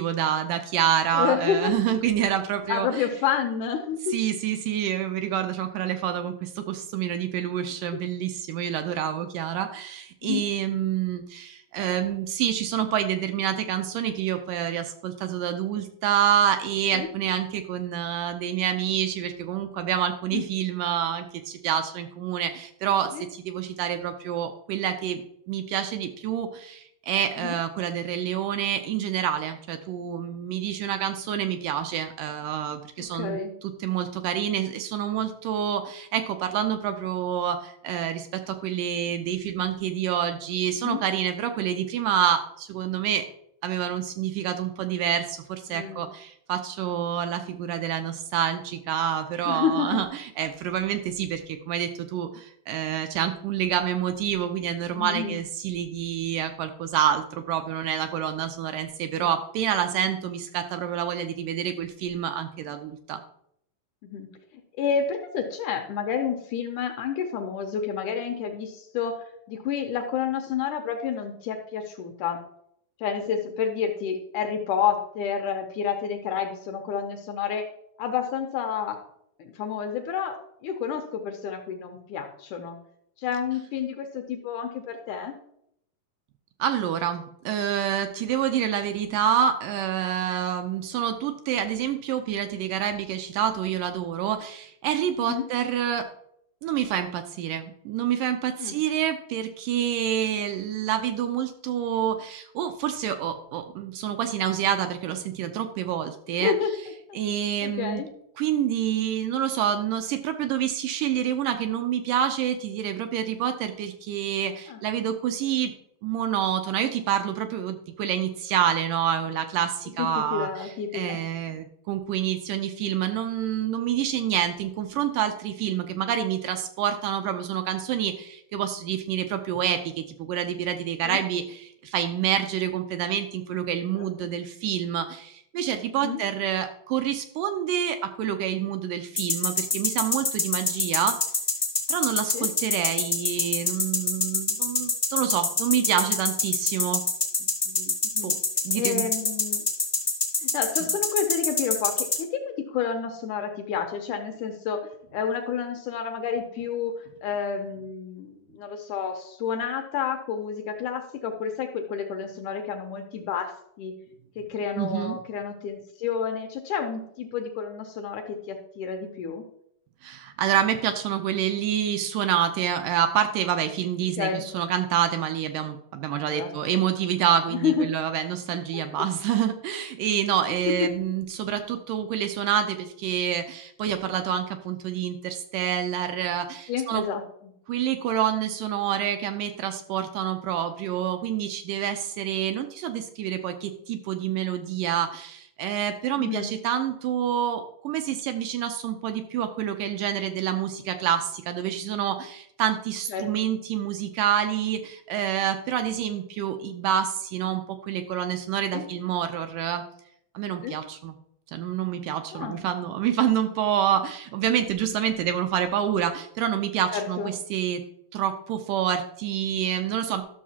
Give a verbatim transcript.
da da Chiara, ehm, quindi era Ah, proprio proprio fan? sì, sì, sì, io mi ricordo, c'ho ancora le foto con questo costumino di peluche bellissimo, io l'adoravo Chiara. Ehm, ehm, sì, ci sono poi determinate canzoni che io poi ho riascoltato da adulta e Sì. alcune anche con dei miei amici, perché comunque abbiamo alcuni film che ci piacciono in comune, però se Sì. ti devo citare proprio quella che mi piace di più è, Mh. ehm, quella del Re Leone in generale, cioè tu mi dici una canzone e mi piace, ehm, perché son Okay. tutte molto carine e sono molto ecco, parlando proprio, ehm, rispetto a quelle dei film anche di oggi, sono Mh. carine, però quelle di prima secondo me avevano un significato un po' diverso. Forse ecco, Mh. faccio la figura della nostalgica, però eh, probabilmente sì, perché come hai detto tu, ehm, c'è anche un legame emotivo, quindi è normale che Mh-mh. si leghi a qualcos'altro proprio, non è la colonna sonora in sé, però appena la sento mi scatta proprio la voglia di rivedere quel film anche da adulta. Mh-mh. E per caso c'è magari un film, anche famoso, che magari anche hai visto, di cui la colonna sonora proprio non ti è piaciuta? Cioè nel senso, per dirti, Harry Potter, Pirati dei Caraibi sono colonne sonore abbastanza, ehm, famose, però io conosco persone a cui non piacciono. C'è un film di questo tipo anche per te? Allora, ehm, ti devo dire la verità, ehm, sono tutte ad esempio Pirati dei Caraibi che hai citato, io l'adoro. Harry Mh-mh. Potter non mi fa impazzire, non mi fa Mh. impazzire perché la vedo molto o forse ho ho mhmm, sono quasi nauseata perché l'ho sentita troppe volte, ehm, Okay. quindi non lo so, no se proprio dovessi scegliere una che non mi piace, ti direi proprio Harry Potter perché Ah. la vedo così monotona. Io ti parlo proprio di quella iniziale, no, la Sì, sì, sì, classica, la tipica. ehm, con cui inizia ogni film. Non non mi dice niente in confronto a altri film che magari mi trasportano proprio, sono canzoni che posso definire proprio epiche, tipo quella dei Pirati dei Sì. Caraibi, fa immergere completamente in quello che è il mood Certo. del film. Invece Harry Mh-mh. Potter corrisponde a quello che è il mood del film, perché mi sa molto di magia, però non Sì. l'ascolterei, non non non lo so, non mi piace tantissimo. Mhmm, Mh-mh. boh, dipende. Ehm, no, so sono curiosa di capire un po' che che tipo di colonna sonora ti piace? Cioè, nel senso, è una colonna sonora magari più, ehm, non lo so, suonata con musica classica, oppure sai que quelle colonne sonore che hanno molti bassi, che creano Mh-mh. creano tensione? Cioè, c'è un tipo di colonna sonora che ti attira di più? Allora, a me piacciono quelle lì suonate, ehm, a parte vabbè i film Disney che Okay. sono cantate, ma lì abbiamo abbiamo già detto Certo. emotività, quindi quello vabbè nostalgia, basta. E no, ehm, soprattutto quelle suonate perché poi ho parlato anche appunto di Interstellar, Sì, sono esatto. quelle colonne sonore che a me trasportano proprio, quindi ci deve essere non ti so descrivere poi che tipo di melodia, ehm, però mi Mh-mh. piace tanto come se si avvicinasse un po' di più a quello che è il genere della musica classica, dove ci sono tanti Okay. strumenti musicali, ehm, però ad esempio i bassi, no, un po' quelle colonne sonore da Sì. film horror, a me non Sì. piacciono, cioè non non mi piacciono, mi Ah. fanno mi fanno un po' ovviamente giustamente devono fare paura, però non mi piacciono Certo. queste troppo forti, non lo so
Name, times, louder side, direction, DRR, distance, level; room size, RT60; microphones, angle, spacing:
voice 1, 0.0-3.1 4.1-43.2 43.6-63.2 86.6-96.1 96.6-106.5 107.2-108.0 108.4-115.7 116.0-141.2 141.9-147.0 147.4-147.9 148.2-148.3 148.6-149.1 164.8-165.2 170.0-187.1 187.7-209.8 210.3-211.2 211.5-217.8 218.1-220.2, right 10 dB, 80° right, 7 dB, 2.0 m, -27 dB
voice 2, 1.1-1.7 2.7-4.2 10.2-10.4 16.9-17.1 20.3-20.4 23.1-23.2 27.4-27.5 33.0-33.5 40.8-41.0 45.7-46.0 49.4-50.0 54.9-55.4 59.2-59.3 60.1-60.2 64.0-64.3 64.8-72.4 73.0-77.6 78.0-79.0 79.4-80.4 80.6-82.8 83.2-85.4 95.3-95.5 98.6-98.8 106.4-106.7 107.1-107.2 107.6-108.1 114.7-114.8 120.0-121.2 131.0-131.2 134.0-134.1 136.0-136.2 142.3-142.5 148.0-148.3 148.7-149.6 150.4-156.9 157.2-163.5 163.8-163.9 164.4-169.4 174.2-174.5 176.3-176.5 177.5-177.9 178.7-178.8 180.7-180.9 186.7-187.5 196.1-196.5 203.1-203.3 208.7-208.9 210.6-210.8 212.3-212.6 216.9-217.3, left 7 dB, 75° left, 5 dB, 2.0 m, -29 dB
sound 1, 139.2-152.2, left 3 dB, 35° left, 0.7 m, -24 dB
12.0 x 6.4 x 2.8 m, 0.72 s
omnidirectional pair, 4.0 m